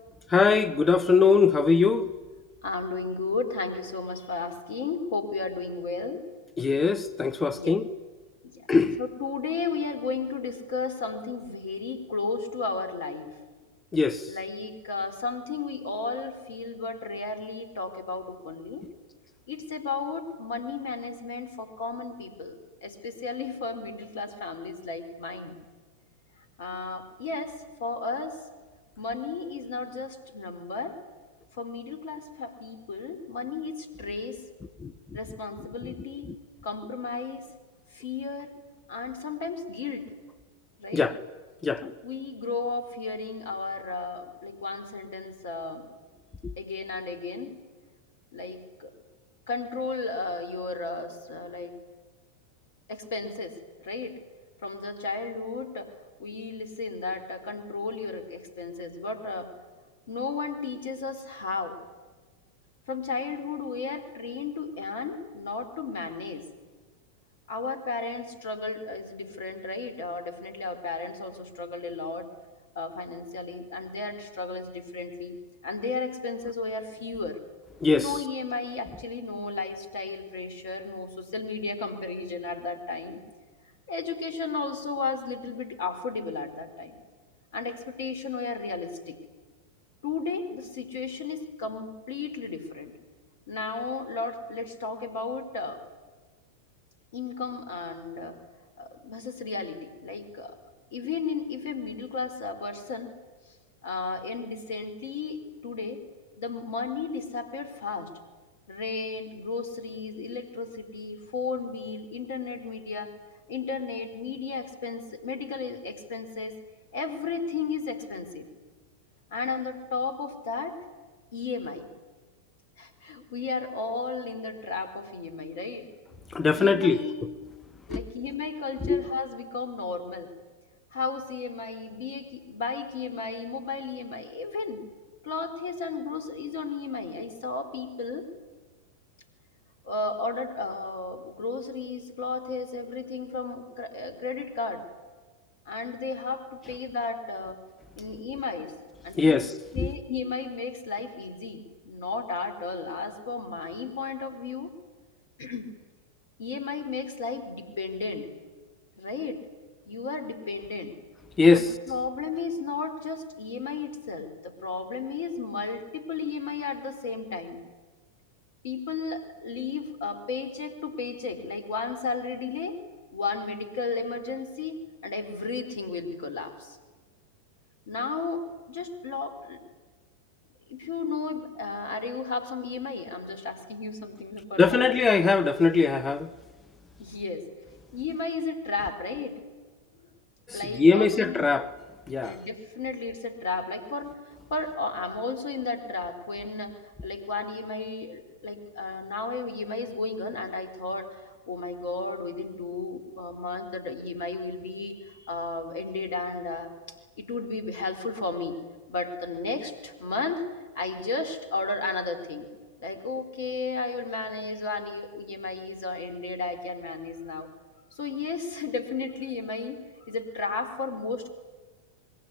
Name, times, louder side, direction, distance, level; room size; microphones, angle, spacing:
voice 1, 0.3-2.1 6.6-7.9 8.7-9.0 13.9-14.3 34.8-34.9 40.9-41.2 41.6-41.9 46.4-46.5 77.8-78.1 126.3-127.0 127.9-128.0 128.8-129.0 149.1-149.5 149.8-149.9 161.4-161.7 184.6-186.3 190.5-191.6 192.1-192.4, left 4 dB, 15° left, 1.1 m, -22 dB
voice 2, 2.6-6.3 7.5-7.8 8.4-8.7 9.0-13.4 14.3-18.9 19.5-25.6 26.6-27.5 27.8-28.4 29.0-31.0 31.6-34.4 35.1-36.3 36.6-37.5 37.9-38.6 38.9-40.1 40.8-41.1 42.0-45.9 46.6-47.6 48.3-48.9 49.5-51.8 52.9-54.2 54.6-55.9 56.2-59.5 60.1-61.8 62.9-66.4 67.5-72.3 72.7-75.4 75.6-77.4 78.0-83.2 83.9-87.0 87.5-89.2 90.0-92.9 93.5-95.8 97.1-98.4 98.8-100.6 100.9-103.1 103.8-106.0 106.4-108.1 108.7-113.2 113.5-116.6 116.9-118.5 119.3-120.8 121.3-121.9 122.8-126.2 126.6-127.2 127.9-130.3 130.9-134.9 135.2-138.3 139.8-144.8 145.7-147.6 148.0-148.7 149.0-149.4 149.7-154.7 155.4-155.7 156.4-158.3 159.0-159.4 159.9-160.9 161.5-167.6 168.6-172.8 173.1-176.8 177.9-179.6 180.7-184.8 187.0-187.5 187.9-189.4 190.5-191.4 192.2-208.6 208.9-210.4 210.7-212.5 212.8-217.5 217.9-221.3, left 4 dB, 55° left, 4.2 m, -34 dB
26.0 x 22.5 x 9.8 m
figure-of-eight pair, 90°, 0 cm